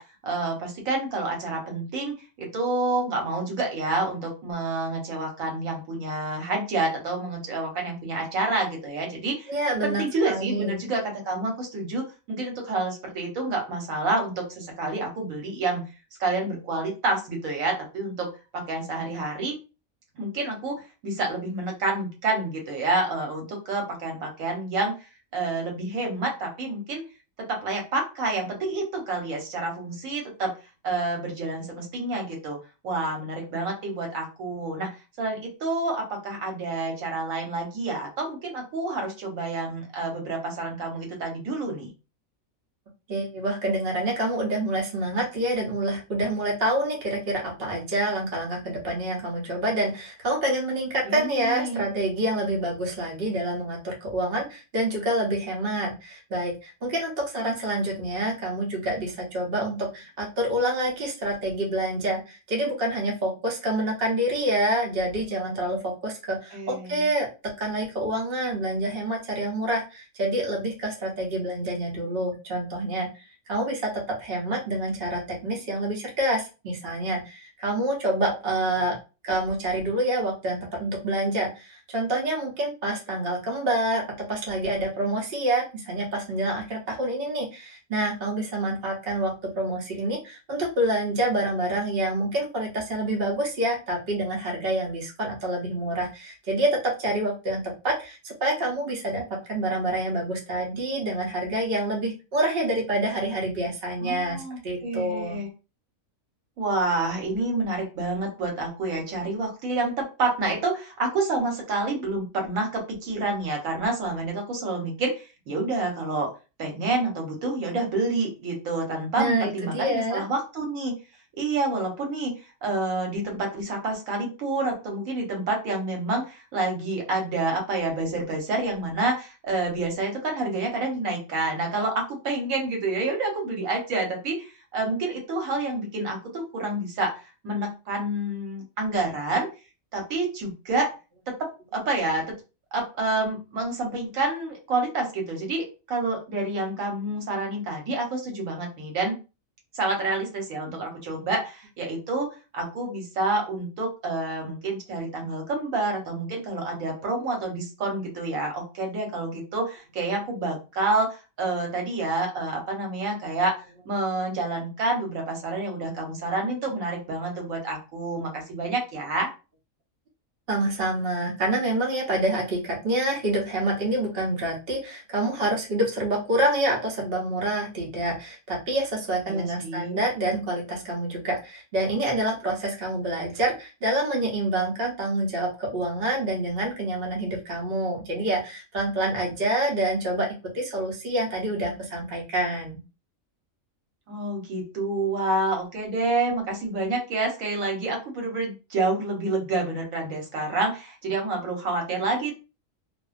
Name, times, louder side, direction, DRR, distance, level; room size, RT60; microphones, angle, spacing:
voice 1, 0.0-9.5 9.8-15.8 16.2-19.6 20.1-20.8 21.0-27.0 27.5-30.5 30.8-32.6 32.8-34.9 35.2-41.9 51.0-51.8 66.5-67.1 104.0-105.5 106.6-116.3 116.6-120.9 121.4-122.3 122.6-139.5 139.9-140.9 141.3-142.3 142.7-149.2 149.7-152.3 152.5-169.3 179.2-180.0 194.1-202.3, right 2 dB, 80° right, 2 dB, 1.2 m, -28 dB
voice 2, 9.5-10.8 43.1-73.1 73.5-79.0 79.2-105.4 119.2-120.2 170.5-190.3 190.5-192.8, right 1 dB, 55° right, -1 dB, 0.8 m, -27 dB
2.4 x 2.1 x 2.4 m, 0.30 s
omnidirectional pair, 1.4 m